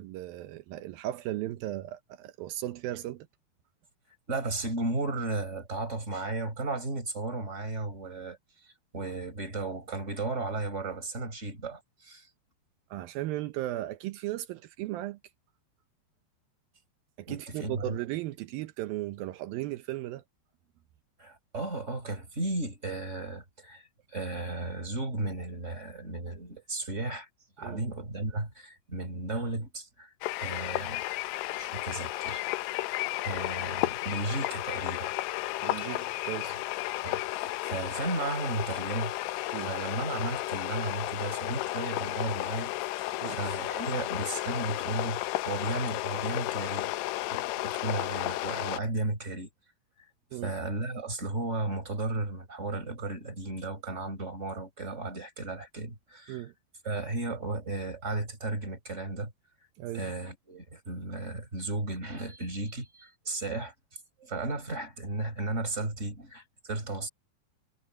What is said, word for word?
ال- الحفلة اللي انت وصلت فيها رسالتك؟ لا بس الجمهور آه، تعاطف معايا وكانوا عايزين يتصوروا معايا و... وبيدو... وكانوا بيدوروا عليا بره، بس انا مشيت بقى. عشان انت اكيد في ناس متفقين معاك، اكيد في متفقين معايا. متضررين كتير كانوا كانوا حاضرين الفيلم ده. اه اه كان في آه آه زوج من ال... من السياح مم. قاعدين قدامنا، من دولة آه مش متذكر، آه بلجيكا تقريبا. بلجيكا كويس. فكان معاهم مترجمة. مم. فلما أنا عملت اللي أنا عملته ده، فجيت هي بتقعد معايا، مم. فهي بتسأله بتقول له هو بيعمل هو بيعمل كده ليه؟ بتقول له هو هو قاعد بيعمل كده ليه؟ مم. فقال لها أصل هو متضرر من حوار الإيجار القديم ده، وكان عنده عمارة وكده، وقعد يحكي لها الحكاية دي. مم. فهي آه، قعدت تترجم الكلام ده، ايوه. آه، ال- الزوج البلجيكي السائح. فأنا فرحت إن إن أنا رسالتي قدرت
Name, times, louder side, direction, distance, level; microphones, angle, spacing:
voice 1, 0.0-3.3 12.9-15.2 17.2-20.2 27.6-27.8 35.6-36.6 39.5-39.7 43.2-43.4 50.3-50.5 56.3-56.5 59.8-60.1, right 15 dB, 90° right, 2.0 m, -36 dB
voice 2, 4.3-12.3 17.3-17.9 21.2-27.3 27.6-30.1 30.4-31.0 31.6-32.5 33.2-35.1 35.8-35.9 36.3-36.4 37.0-39.1 39.7-42.7 43.0-46.9 47.3-49.5 50.4-56.4 56.8-59.3 59.9-63.7 64.2-67.1, right 2 dB, 15° right, 4.4 m, -34 dB
sound 1, 30.2-48.8, left 18 dB, 85° left, 3.2 m, -33 dB
omnidirectional pair, 5.4 m